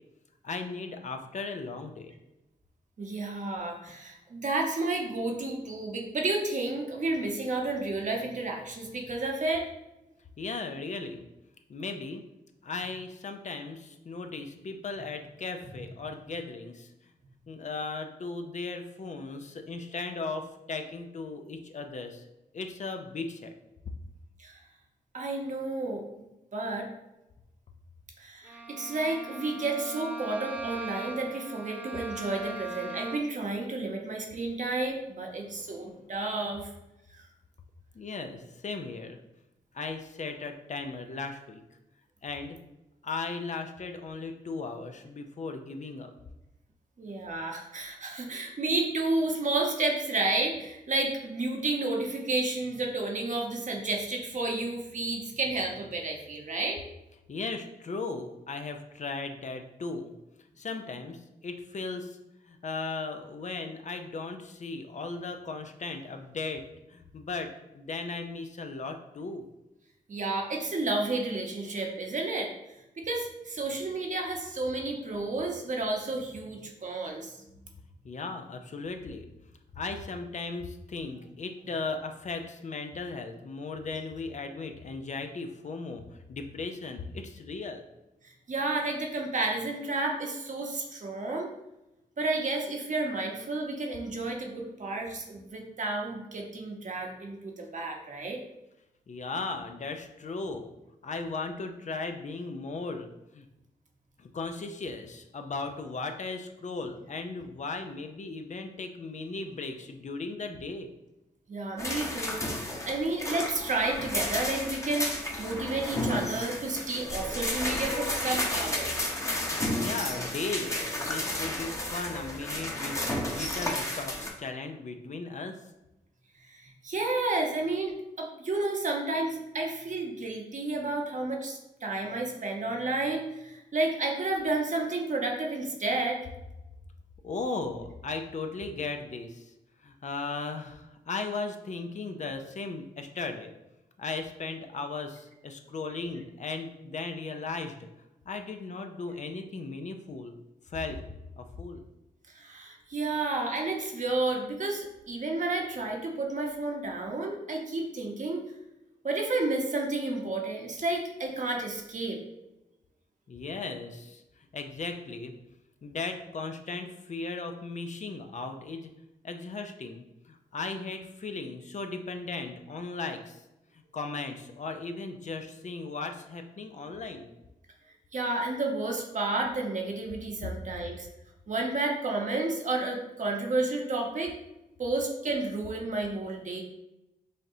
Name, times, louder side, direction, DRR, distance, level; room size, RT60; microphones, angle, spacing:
voice 1, 0.4-2.1 10.4-11.3 11.7-12.2 12.6-16.9 17.5-22.3 22.5-23.5 35.4-36.0 37.9-39.2 39.7-41.6 42.2-42.6 43.0-46.1 57.3-60.1 60.6-62.2 62.5-66.6 66.9-69.5 78.0-79.3 79.8-86.0 86.3-87.8 99.1-100.7 101.0-103.1 103.3-103.4 104.2-110.9 119.8-125.6 137.2-139.5 139.8-143.5 144.0-147.9 148.3-150.3 150.7-151.0 151.4-151.8 163.3-164.2 164.5-165.3 165.8-168.9 169.2-173.4 173.9-177.3, left 3 dB, 50° left, 6 dB, 0.5 m, -37 dB
voice 2, 3.0-9.7 24.4-24.6 25.1-26.0 26.5-26.9 28.2-36.7 37.1-37.2 47.0-56.8 70.1-72.5 73.0-77.4 88.2-91.5 92.2-98.4 111.5-115.1 115.4-118.9 126.5-136.2 152.3-158.4 159.0-162.2 178.1-181.1 181.5-184.3 184.8-186.6, right 2 dB, 55° right, 1 dB, 0.9 m, -31 dB
Bowed string instrument, 28.4-33.4, right 3 dB, 10° right, 0.6 m, -40 dB
paulien&emily, 111.8-124.3, left 1 dB, 20° left, 1.0 m, -32 dB
5.0 x 2.6 x 2.8 m, 0.92 s
supercardioid pair, 45°, 15 cm